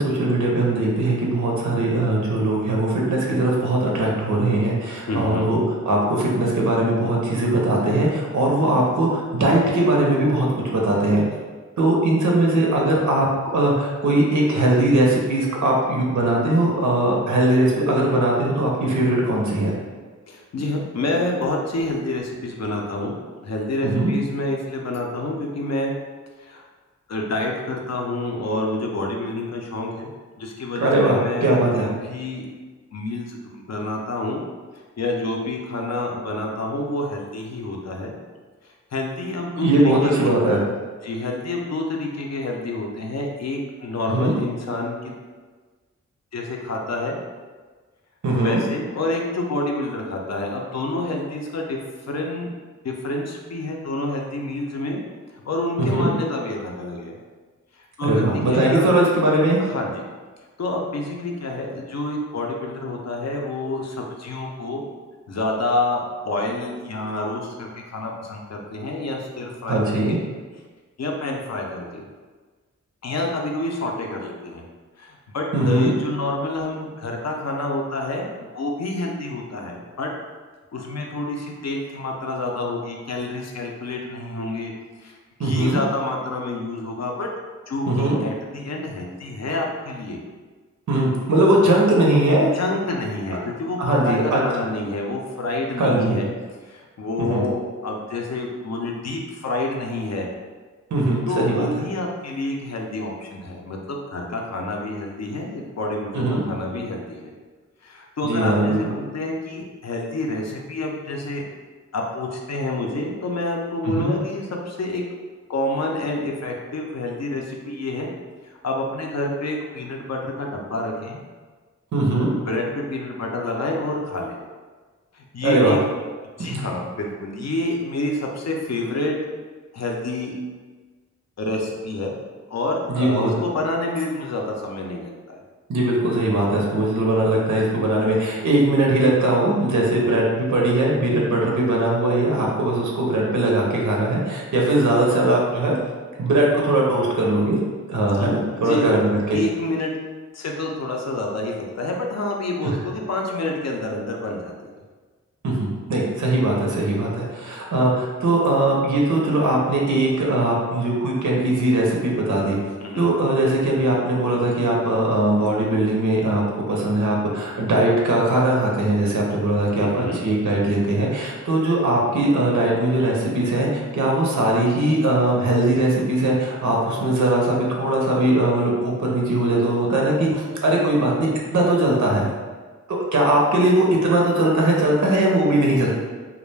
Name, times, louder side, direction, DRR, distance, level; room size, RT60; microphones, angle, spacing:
voice 1, 0.0-11.2 11.8-13.3 13.5-19.8 23.8-24.1 30.8-31.9 39.6-40.6 44.1-44.4 48.2-48.6 55.8-56.1 58.0-59.6 69.7-70.2 75.5-75.9 85.4-85.8 87.9-88.2 90.9-92.5 93.8-94.4 95.8-96.2 97.2-97.4 100.9-101.7 106.1-106.4 108.2-108.9 113.9-114.1 121.9-122.3 125.4-125.8 126.4-126.6 132.9-133.3 135.7-145.7 146.2-147.6 147.9-149.4 152.6-152.7 155.4-162.6 163.0-182.3 182.9-185.9, right 1 dB, 85° right, -2 dB, 0.5 m, -20 dB
voice 2, 5.1-5.5 20.3-23.2 23.4-25.9 26.4-26.6 27.1-30.1 30.4-32.4 32.9-34.4 35.0-38.2 38.9-40.3 41.0-45.0 46.3-47.2 48.4-51.8 52.1-52.5 52.8-55.0 55.3-57.1 57.8-58.8 59.6-60.0 60.6-64.8 65.3-70.2 71.0-72.0 73.0-74.6 75.0-80.1 80.7-84.7 85.0-87.3 87.7-90.2 92.5-96.3 96.7-100.3 101.3-107.3 107.8-111.4 111.9-115.0 115.5-118.1 118.6-121.2 122.5-124.4 125.1-125.8 126.4-129.1 129.7-130.3 131.4-132.1 132.5-135.4 148.2-148.9 149.3-149.9 150.3-154.7 162.8-163.1 169.8-170.2, left 2 dB, 65° left, 0 dB, 0.5 m, -28 dB
2.3 x 2.1 x 3.2 m, 1.4 s
wide cardioid pair, 70°, 29 cm